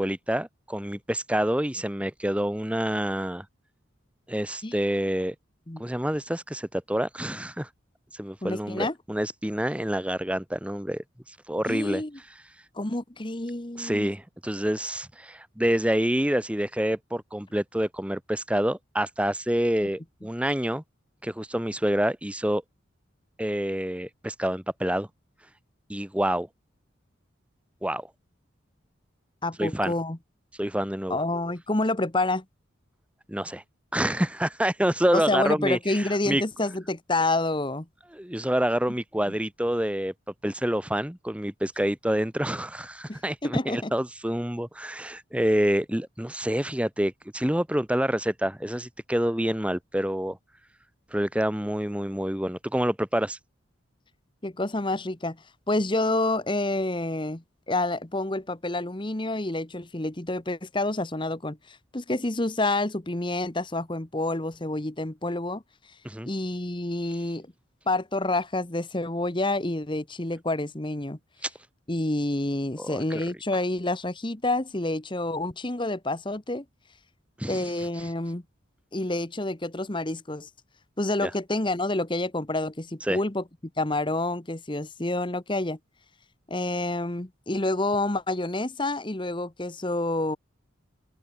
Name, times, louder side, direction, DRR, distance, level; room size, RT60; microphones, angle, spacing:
voice 1, 0.0-3.4 4.3-5.3 5.8-7.7 8.1-12.0 13.8-20.8 21.2-22.6 23.4-25.1 25.9-26.5 27.8-28.1 29.6-29.9 30.6-31.2 33.3-33.6 33.9-36.4 38.1-40.1 40.4-50.4 51.1-53.4 66.0-66.3 71.4-71.5 72.8-73.2 77.4-77.7 78.0-78.1 81.2-81.3 83.1-83.2, equal, 5° right, 1.1 m, -27 dB
voice 2, 8.4-8.9 11.7-12.1 12.7-14.1 19.8-19.9 29.4-30.2 31.1-32.4 35.1-37.8 43.1-43.9 54.4-55.4 55.7-65.6 66.2-67.5 67.9-71.2 71.9-76.6 77.5-78.4 78.9-80.5 81.0-83.4 83.8-85.8 86.5-90.4, left 2 dB, 25° left, 1.2 m, -28 dB
open air
head